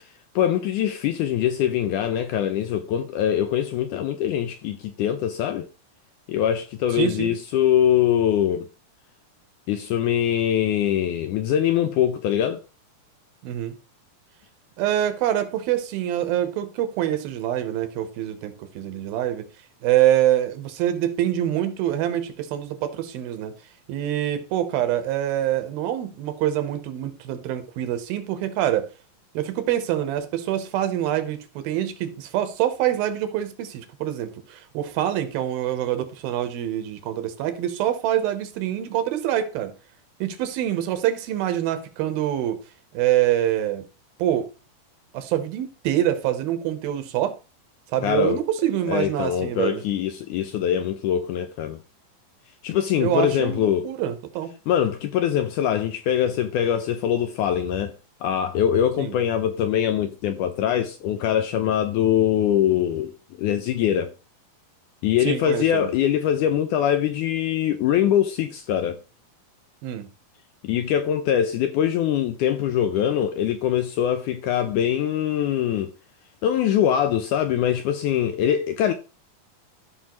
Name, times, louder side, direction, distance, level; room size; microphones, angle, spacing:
voice 1, 0.4-5.7 6.3-8.7 9.7-12.6 48.0-48.4 48.9-51.8 52.6-53.9 54.7-57.9 58.2-63.1 63.4-64.1 65.0-69.0 70.6-75.9 76.4-78.9, left 10 dB, 80° left, 1.8 m, -23 dB
voice 2, 6.9-7.3 13.4-13.8 14.8-19.5 19.8-23.5 23.9-28.9 29.3-39.7 40.2-42.6 42.9-43.9 44.2-44.5 45.1-47.4 47.9-49.8 53.0-54.5 59.0-59.1 65.2-65.9 69.8-70.1, right 12 dB, 85° right, 2.9 m, -25 dB
14.0 x 5.5 x 3.0 m
omnidirectional pair, 4.1 m